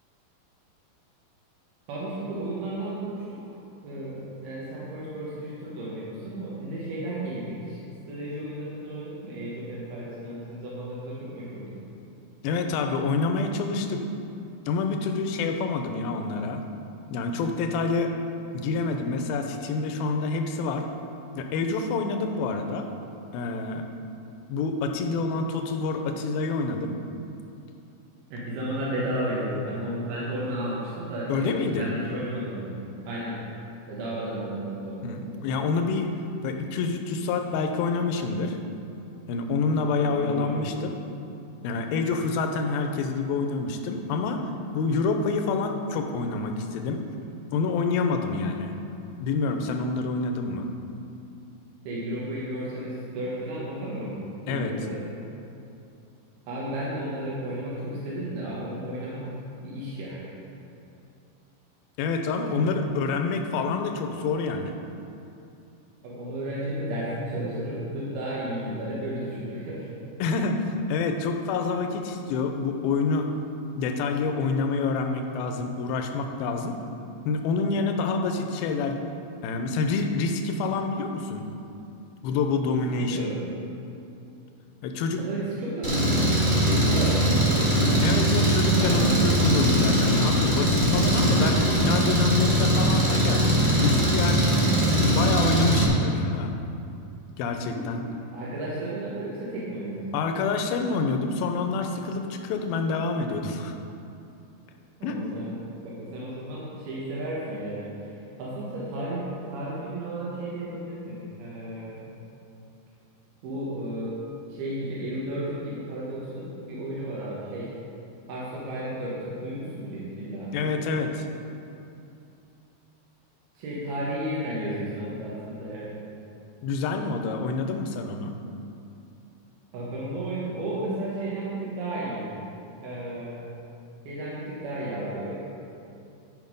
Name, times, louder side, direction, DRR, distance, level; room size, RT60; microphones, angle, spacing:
voice 1, 1.9-3.5 3.8-7.8 8.1-11.8 28.3-32.8 33.1-33.4 33.9-35.1 40.0-40.6 51.8-54.1 54.4-55.1 56.5-59.3 59.6-60.3 62.5-62.7 66.0-69.9 82.7-83.4 85.2-88.1 88.7-89.3 97.7-97.8 98.3-100.2 105.0-105.5 105.8-112.0 113.4-114.1 114.5-117.7 118.3-121.0 123.5-126.0 129.7-132.3 132.8-133.4 134.0-135.4, right 1 dB, 90° right, -7 dB, 3.3 m, -33 dB
voice 2, 12.4-14.1 14.7-16.6 17.1-18.2 18.5-20.9 21.4-22.9 23.3-23.9 24.5-27.0 31.3-31.9 35.0-36.1 36.4-38.6 39.3-41.0 41.6-44.4 44.7-47.0 47.5-48.7 49.2-50.7 54.5-54.7 62.0-64.8 70.2-73.3 73.8-76.8 77.3-79.0 79.4-81.5 82.2-83.3 84.8-85.2 88.0-94.6 95.1-96.5 97.4-98.0 100.1-103.8 105.0-105.3 120.5-121.3 126.6-128.3, left 4 dB, 85° left, 5 dB, 2.5 m, -27 dB
Engine, 85.8-95.9, right 1 dB, 55° right, 0.5 m, -21 dB
11.5 x 5.3 x 5.3 m, 2.7 s
omnidirectional pair, 4.3 m